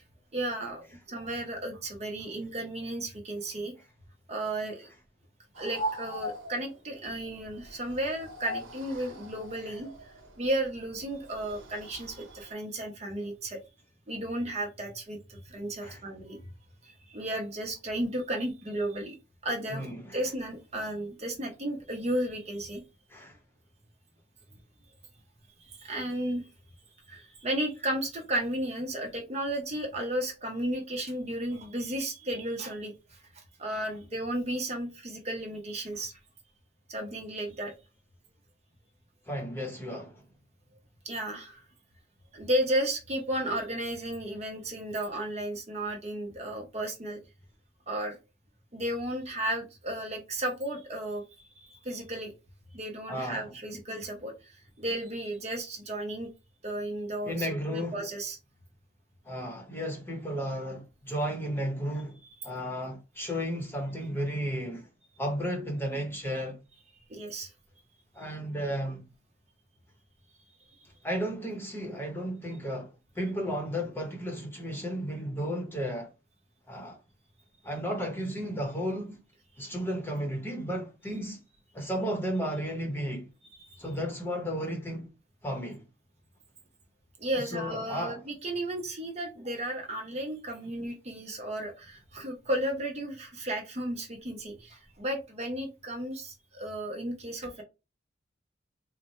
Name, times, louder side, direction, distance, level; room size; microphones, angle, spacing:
voice 1, 0.3-3.7 4.3-4.9 5.6-9.9 10.4-13.6 14.1-16.4 16.8-19.2 19.4-22.8 25.7-26.4 27.1-36.1 36.9-37.7 41.0-41.6 42.3-47.2 47.9-48.2 48.7-51.2 51.6-52.3 52.7-56.3 56.6-58.4 67.1-67.5 83.6-83.8 87.2-97.6, right 1 dB, 35° right, 0.8 m, -34 dB
sound 1, 5.5-12.5, equal, 85° right, 0.9 m, -41 dB
voice 2, 19.7-20.2 23.1-23.4 39.3-40.2 53.1-53.5 57.2-58.0 59.2-62.2 62.4-64.9 65.2-66.6 68.1-69.1 71.0-76.1 76.7-77.0 77.6-79.2 79.6-81.4 81.7-83.3 83.8-85.1 85.4-85.8 87.4-88.2, equal, 10° left, 0.9 m, -33 dB
4.0 x 2.2 x 3.0 m
head